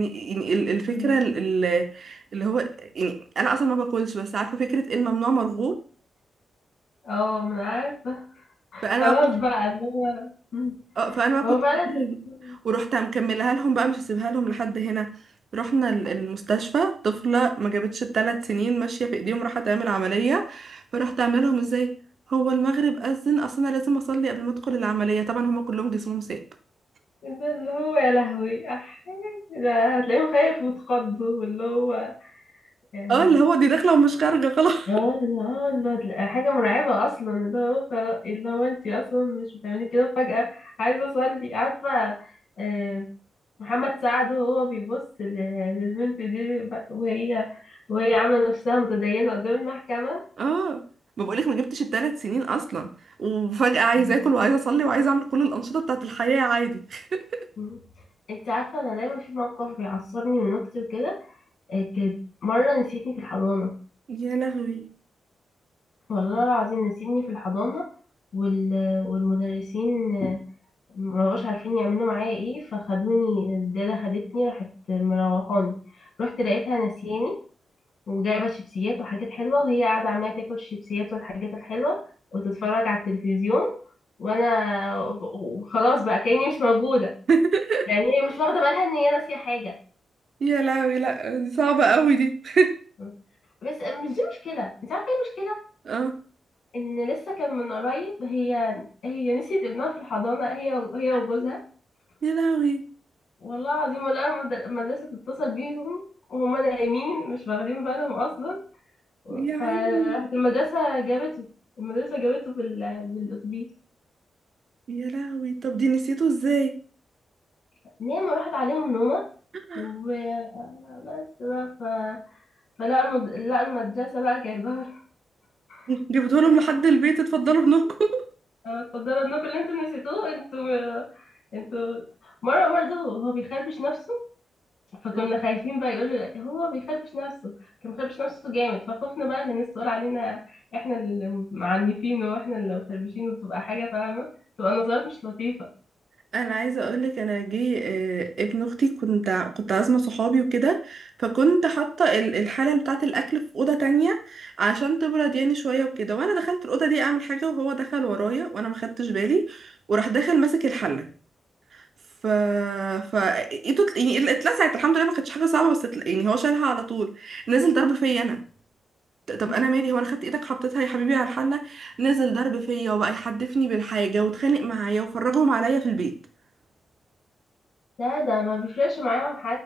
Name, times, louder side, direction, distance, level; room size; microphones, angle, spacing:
voice 1, 0.0-5.8 8.8-9.2 11.0-11.6 11.9-12.2 12.5-15.2 15.5-22.0 22.3-26.4 33.1-34.9 50.4-50.8 51.2-52.9 53.2-57.5 64.1-64.9 87.3-87.9 90.4-92.8 95.9-96.2 102.2-102.9 109.3-110.2 114.9-116.8 119.7-119.9 125.9-128.2 146.3-161.1 161.7-161.8 162.2-168.4 169.3-176.1, right 5 dB, 50° right, 0.5 m, -24 dB
voice 2, 7.0-8.2 8.7-10.7 11.1-11.2 11.4-12.6 27.2-32.3 32.9-33.3 34.9-43.1 43.6-50.2 54.0-54.1 57.6-57.8 58.3-61.1 61.7-62.1 62.4-63.7 66.1-67.8 68.3-70.4 70.9-77.3 78.1-82.0 82.3-83.7 84.2-87.1 87.9-89.7 93.0-93.1 93.6-95.6 96.7-101.6 103.4-106.0 106.3-108.6 109.2-111.4 111.8-113.7 118.0-119.2 119.7-122.2 122.8-125.0 125.7-125.9 126.4-126.5 128.6-131.3 131.5-134.2 135.0-137.5 137.8-144.3 144.6-145.5 169.5-169.6 178.0-179.6, left 2 dB, 60° left, 2.1 m, -26 dB
4.6 x 4.5 x 2.3 m
wide cardioid pair, 160°, 0 cm